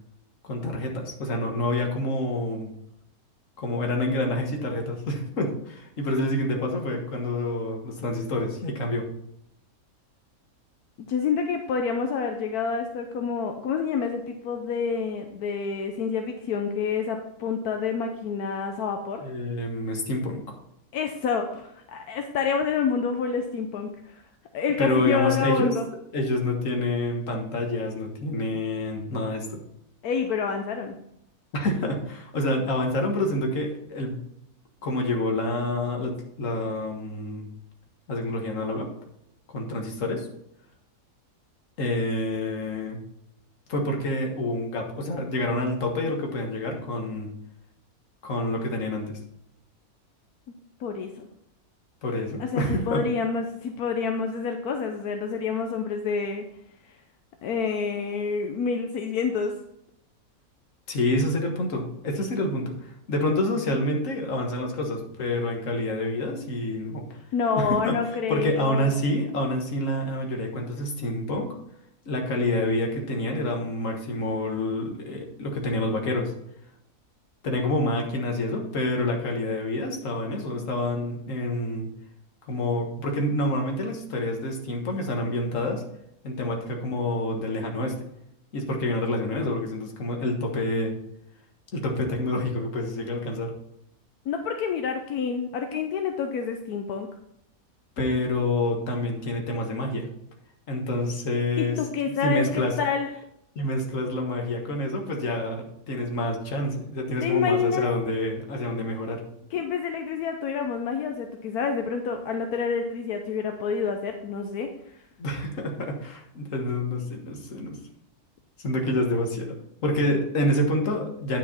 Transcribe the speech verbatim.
con tarjetas. O sea, no, no había como, como eran engranajes y tarjetas. Y por eso el siguiente paso fue cuando los transistores, y cambió. Yo siento que podríamos haber llegado a esto como, ¿cómo se llama ese tipo de, de ciencia ficción que es a punta de máquinas a vapor? Eh, steampunk. Eso, estaríamos en el mundo full steampunk. El Pero castillo digamos, ellos, vagabundo. ellos no tienen pantallas, no tienen nada de esto. Ey, pero avanzaron. O sea, avanzaron, pero siento que el, como llegó la, la, la, mm, la tecnología análoga con transistores, eh, fue porque hubo un gap. O sea, llegaron al tope de lo que podían llegar con, con lo que tenían antes. Por eso. Por eso. O sea, sí podríamos, sí podríamos hacer cosas, o sea, no seríamos hombres de eh, mil seiscientos. Sí, ese sería el punto. Ese sería el punto. De pronto socialmente avanzan las cosas, pero en calidad de vida sí no. No, no Porque aún creo. así, aún así en la mayoría de cuentos de steampunk, la calidad de vida que tenían era un máximo eh, lo que tenían los vaqueros. Tenían como máquinas y eso, pero la calidad de vida estaba en eso, estaban en como, porque normalmente las historias de steampunk están ambientadas en temática como del lejano oeste. Y es porque hay una relación en eso, porque siento es como el tope, el tope tecnológico que puedes llegar a alcanzar. No porque mira Arkane, Arkane tiene toques de steampunk Pero también tiene temas de magia. y tú Entonces, qué si sabes qué mezclas, tal. si mezclas la magia con eso, pues ya tienes más chance, ya tienes ¿Te como más hacia imaginas dónde, hacia dónde mejorar. que en vez de electricidad tuviéramos magia? O sea, tú qué sabes, de pronto al no tener electricidad se hubiera podido hacer, no sé. No, no sé, no sé, no sé. Siento que ya es demasiado. Porque en ese punto ya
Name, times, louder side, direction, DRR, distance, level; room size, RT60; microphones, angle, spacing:
voice 1, 0.4-2.7 3.6-9.0 19.2-20.6 24.8-25.7 26.1-29.6 31.5-34.2 34.8-37.5 38.1-38.9 39.5-40.3 41.8-43.0 43.7-47.3 48.2-49.2 52.0-53.1 60.9-67.1 67.6-68.0 68.3-71.5 72.1-76.3 77.4-81.9 82.5-85.8 86.2-87.9 88.5-91.0 91.7-93.5 98.0-100.1 100.7-101.8 102.2-102.7 103.6-109.2 115.2-117.8 118.6-119.6 119.8-121.4, left 1 dB, 60° left, 2 dB, 1.8 m, -27 dB
voice 2, 11.0-19.2 20.9-24.2 24.5-25.8 30.0-30.9 50.8-51.1 52.4-56.4 57.4-59.5 67.3-69.1 94.3-97.1 101.6-103.1 107.2-107.9 109.5-114.7, left 6 dB, 80° left, 4 dB, 1.2 m, -28 dB
9.6 x 5.8 x 4.3 m, 0.76 s
omnidirectional pair, 1.6 m